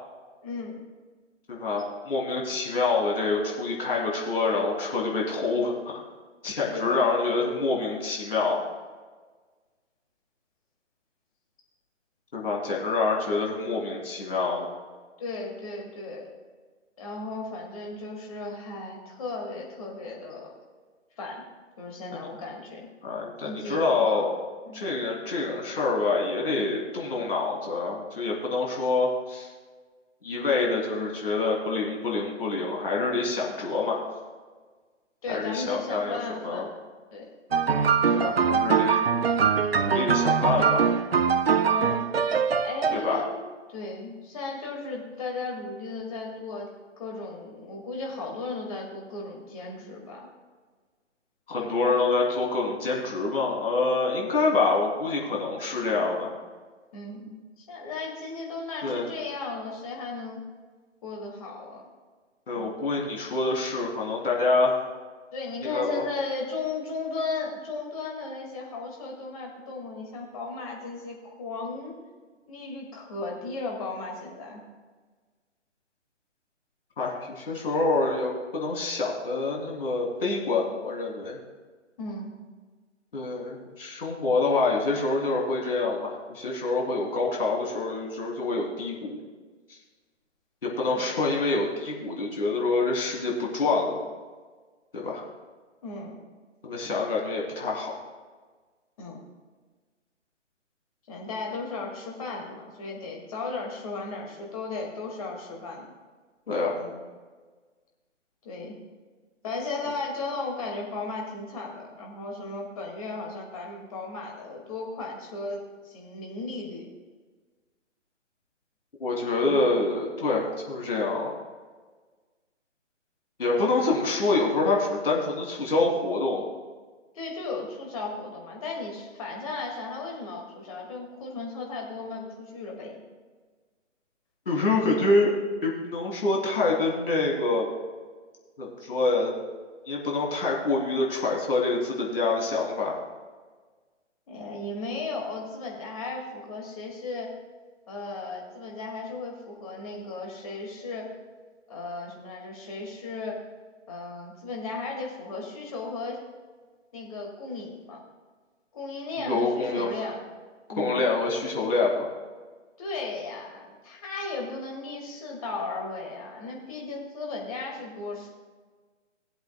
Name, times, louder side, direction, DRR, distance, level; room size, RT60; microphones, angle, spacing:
voice 1, 0.4-0.8 6.7-7.0 15.2-16.3 17.0-20.5 21.2-21.4 21.8-22.9 23.4-24.3 24.6-24.9 35.2-36.7 37.1-37.3 41.6-42.0 42.6-43.4 43.7-46.7 47.0-50.2 51.8-51.9 56.9-60.4 61.0-61.8 62.5-62.7 65.3-71.9 72.5-74.6 82.0-82.3 90.9-91.1 95.8-96.2 99.0-99.2 101.1-105.9 106.8-107.0 108.4-108.8 109.4-116.9 127.1-133.0 144.3-147.3 147.9-151.1 151.7-153.4 153.9-156.2 156.9-158.0 158.7-160.2 160.7-161.1 162.8-168.3, left 3 dB, 30° left, -1 dB, 2.0 m, -35 dB
voice 2, 1.5-6.0 6.4-8.6 12.3-14.7 23.0-24.3 24.7-29.5 30.2-34.1 35.3-36.7 38.1-39.0 39.8-40.8 42.9-43.2 51.5-56.3 58.8-59.0 62.5-64.7 65.6-65.9 77.0-81.4 83.1-89.2 90.8-94.0 94.9-95.2 96.6-97.9 106.5-106.8 119.0-121.3 123.4-126.4 134.5-135.3 135.6-137.7 138.6-139.3 139.9-143.0 159.3-159.9 160.8-162.1, left 3 dB, 50° left, -2 dB, 2.9 m, -26 dB
sound 1, 37.5-43.3, right 6 dB, 55° right, 0.6 m, -23 dB
20.0 x 7.8 x 2.2 m, 1.4 s
figure-of-eight pair, 140°, 37 cm